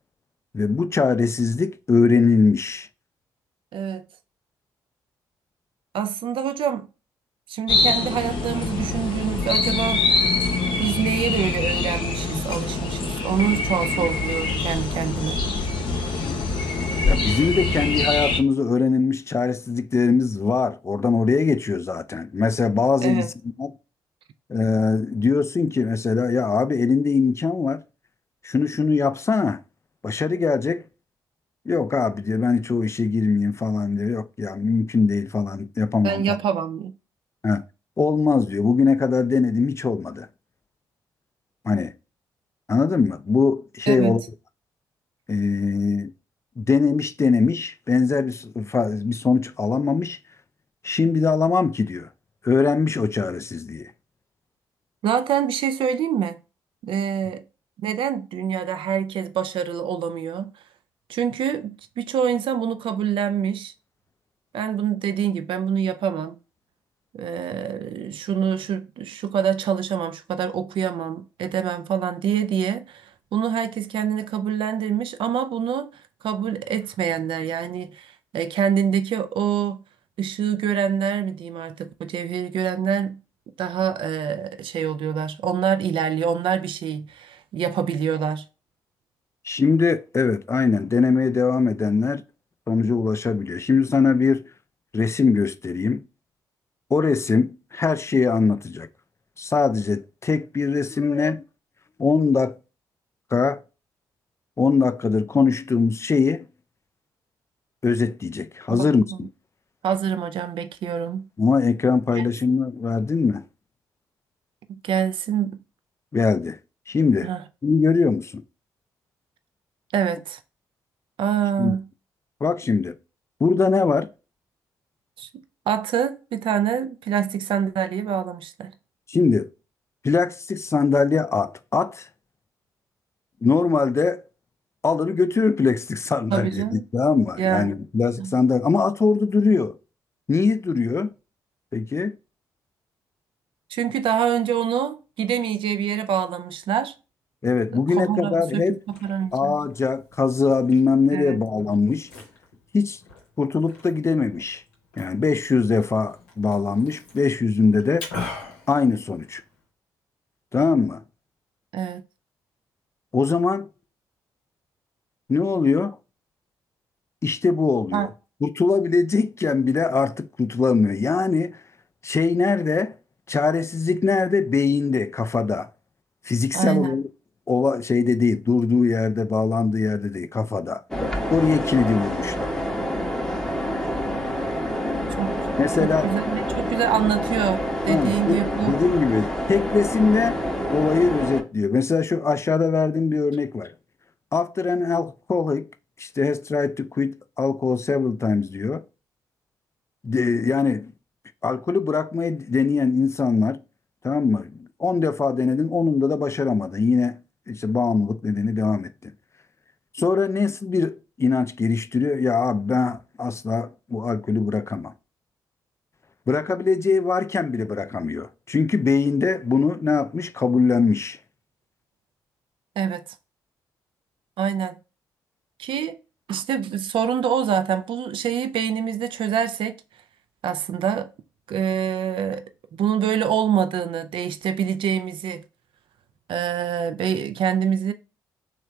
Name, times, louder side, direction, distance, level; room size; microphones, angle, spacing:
voice 1, 0.5-2.9 17.1-23.3 23.6-23.7 24.5-27.8 28.4-29.6 30.0-30.8 31.7-36.4 37.4-37.6 38.0-40.3 41.6-41.9 42.7-44.2 45.3-46.1 46.6-50.2 50.8-52.1 52.4-53.9 89.4-92.2 92.7-94.4 94.9-96.0 96.9-98.9 99.4-101.4 102.0-102.6 103.3-103.6 104.6-106.4 107.8-109.3 111.4-113.4 116.1-116.6 116.9-117.3 117.6-118.4 121.6-121.7 122.4-123.0 123.4-124.1 129.1-129.5 130.0-132.1 133.4-134.2 134.8-139.7 140.3-141.1 141.7-142.2 147.4-148.8 149.3-152.1 152.7-153.0 153.4-154.6 155.0-158.1 158.7-159.4 160.5-161.0 163.1-163.7 165.3-166.0 167.2-168.1 168.4-171.6 172.0-172.9 173.3-175.7 176.3-177.1 177.5-180.8 181.3-182.5 185.6-186.1 187.9-190.4 190.7-193.7 194.3-195.7 196.0-198.8 200.0-200.9 201.4-203.6 204.0-207.2 207.5-209.1 209.9-214.9 216.3-221.2, left 4 dB, 30° left, 0.3 m, -22 dB
voice 2, 3.7-4.1 5.9-6.9 7.5-10.0 10.8-15.4 23.0-23.3 36.0-37.0 43.9-44.3 55.0-56.4 56.8-57.4 57.8-60.5 61.1-63.7 64.5-66.3 67.1-75.9 76.2-79.8 80.2-83.2 83.6-88.4 108.7-109.2 109.8-111.3 112.1-112.3 114.7-115.6 117.2-117.4 119.9-120.4 121.2-121.9 125.2-125.3 125.7-128.7 136.3-136.8 137.4-137.8 138.2-138.3 143.7-146.9 147.7-149.6 151.1-151.4 161.7-162.0 167.9-168.1 176.5-177.0 185.2-185.5 185.8-188.7 222.8-223.0 224.4-224.7 225.6-226.0 226.3-229.8 230.4-231.1 231.5-235.4 236.3-237.9, right 8 dB, 60° right, 0.4 m, -25 dB
sound 1, 7.7-18.4, left 3 dB, 55° left, 0.7 m, -24 dB
Liquid, 148.6-159.6, left 4 dB, 90° left, 0.7 m, -41 dB
sound 2, 180.9-191.4, equal, 5° left, 0.7 m, -27 dB
3.2 x 2.3 x 3.0 m
hypercardioid pair, 40°, 10 cm